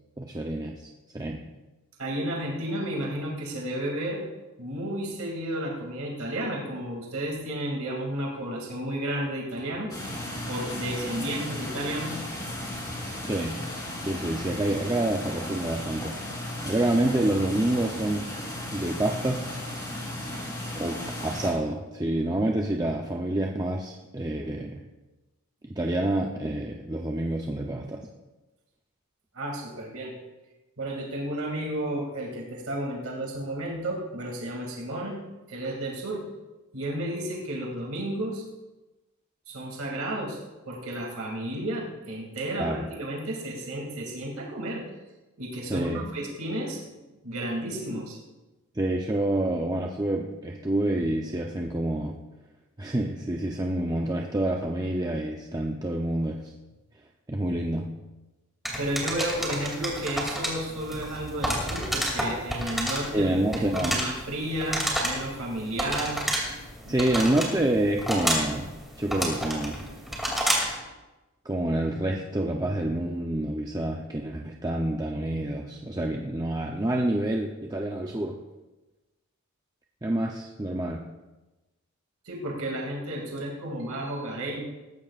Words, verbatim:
That's really nice. Sí. Ahí en Argentina me imagino que se debe ver muy seguido la comida italiana, como ustedes tienen, digamos, una población muy grande de italianos o de descendientes de italianos. Sí, sí, sí, sí, acá, acá se acostumbra bastante. Realmente los domingos son de pasta o asado. Sí, normalmente si la familia es más eh, italiana, eh, los domingos son de pastas. Ah, súper bien. Bueno, yo tengo un amigo, el que te estaba comentando hace un momento, bueno, se llama Simón, él es del sur, y él me dice que los domingos son sagrados, porque la familia entera Claro. prácticamente se, sen- se sienta a comer y que son unos Sí, festines grandísimos. sí, yo, bueno, estuve, estuve y se hacen como, sí, sí, son un montón, es toda la familia y están todo el mundo, es, es muy lindo. Pero yo veo, por ejemplo, que eso no solo es algo del sur, porque en el norte En el es norte como no. más fría, menos familiar. Sí, en el norte es como, yo creo que como, como en el resto capaz del mundo, quizás, que no están tan unidos, o sea, que no, a- no al nivel italiano del sur, es más normal. Sí, porque la gente del sur es como más hogareña.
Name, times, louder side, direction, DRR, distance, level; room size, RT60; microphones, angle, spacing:
voice 1, 0.2-1.4 13.2-13.6 14.0-18.3 18.7-19.5 20.7-24.8 25.6-28.0 42.6-42.8 45.6-46.1 48.7-52.2 52.8-56.5 57.3-57.9 63.1-64.0 66.9-69.9 71.4-78.4 80.0-81.1, right 1 dB, 15° right, 0 dB, 0.7 m, -28 dB
voice 2, 2.0-4.3 4.6-10.0 10.5-12.2 29.3-30.1 30.8-35.2 35.5-36.2 36.7-38.4 39.5-40.4 40.7-44.9 45.4-46.8 47.2-48.2 58.8-63.4 63.7-66.2 66.8-67.2 82.2-84.6, right 1 dB, 80° right, -1 dB, 2.6 m, -32 dB
sound 1, 9.9-21.5, left 1 dB, 20° left, 3.6 m, -35 dB
sound 2, 58.6-70.8, equal, ahead, 2.7 m, -30 dB
19.5 x 14.5 x 2.5 m, 1.1 s
head